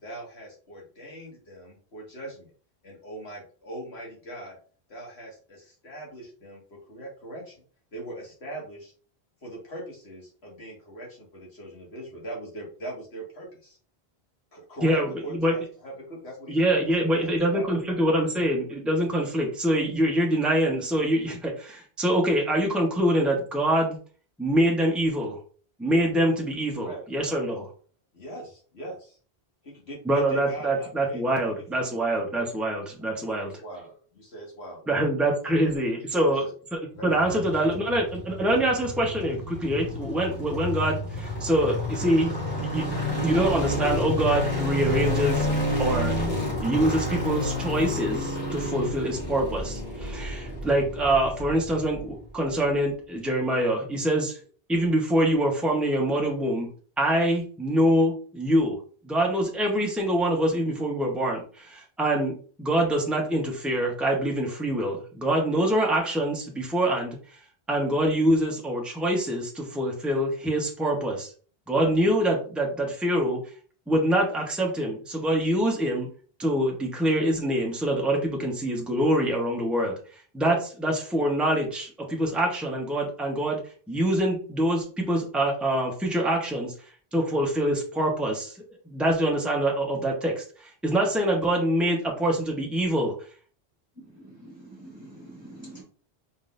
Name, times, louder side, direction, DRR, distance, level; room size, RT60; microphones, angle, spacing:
voice 1, 0.0-2.5 2.8-4.6 4.9-7.6 7.9-8.9 9.4-13.8 14.5-18.1 26.7-27.0 28.1-29.2 29.6-31.2 32.1-32.2 33.0-33.1 33.3-35.7 35.9-36.5 37.0-37.6 43.0-43.2 45.0-46.0, right 1 dB, 85° left, -3 dB, 2.1 m, -40 dB
voice 2, 14.8-15.5 16.5-24.0 24.4-25.4 25.8-27.6 30.0-33.5 34.9-36.4 36.7-42.3 42.6-42.9 43.2-45.4 45.8-46.2 46.6-54.4 54.7-56.7 57.0-67.4 67.7-71.3 71.7-73.4 73.9-76.1 76.4-83.6 83.9-86.7 87.1-88.6 88.9-93.1, right 1 dB, ahead, 0 dB, 0.9 m, -25 dB
sound 1, 37.0-52.2 52.4-52.5, left 1 dB, 65° left, 2.9 m, -30 dB
voice 3, 94.2-95.8, right 1 dB, 25° right, -4 dB, 1.4 m, -45 dB
5.1 x 3.8 x 2.6 m, 0.41 s
omnidirectional pair, 1.0 m